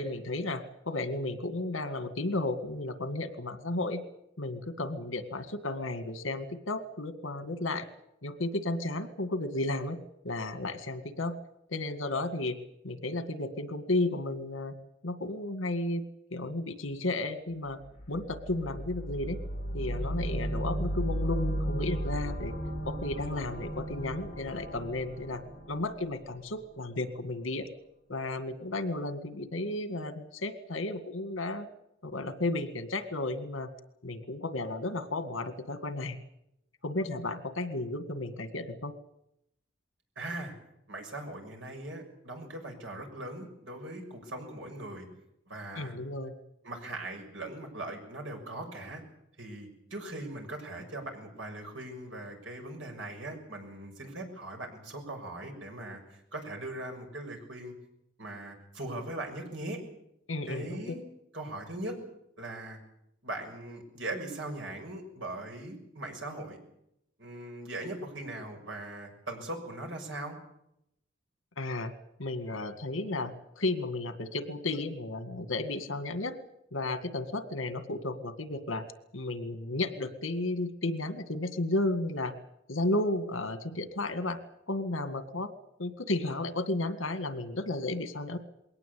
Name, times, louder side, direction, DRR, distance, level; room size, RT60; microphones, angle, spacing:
voice 1, 0.0-4.0 4.4-7.9 8.2-10.0 10.2-11.4 11.7-12.6 12.8-14.8 15.0-16.0 16.3-17.8 18.1-19.4 19.7-22.5 22.9-25.4 25.7-27.7 28.1-31.7 32.0-33.7 34.0-36.2 36.8-38.9 45.8-46.3 60.3-60.8 71.6-71.9 72.2-76.4 76.7-78.8 79.1-82.3 82.7-84.4 84.7-85.5 85.8-88.4, left 2 dB, 80° left, 11 dB, 2.1 m, -33 dB
sound 1, 17.8-26.7, equal, 45° left, 5.8 m, -35 dB
voice 2, 40.2-40.5 40.9-45.1 45.5-45.9 46.6-49.0 49.4-57.7 58.2-59.8 60.5-61.0 61.3-62.0 62.4-62.8 63.2-66.6 67.2-70.3, right 1 dB, 70° right, 3 dB, 6.6 m, -40 dB
21.5 x 18.0 x 8.5 m, 0.80 s
head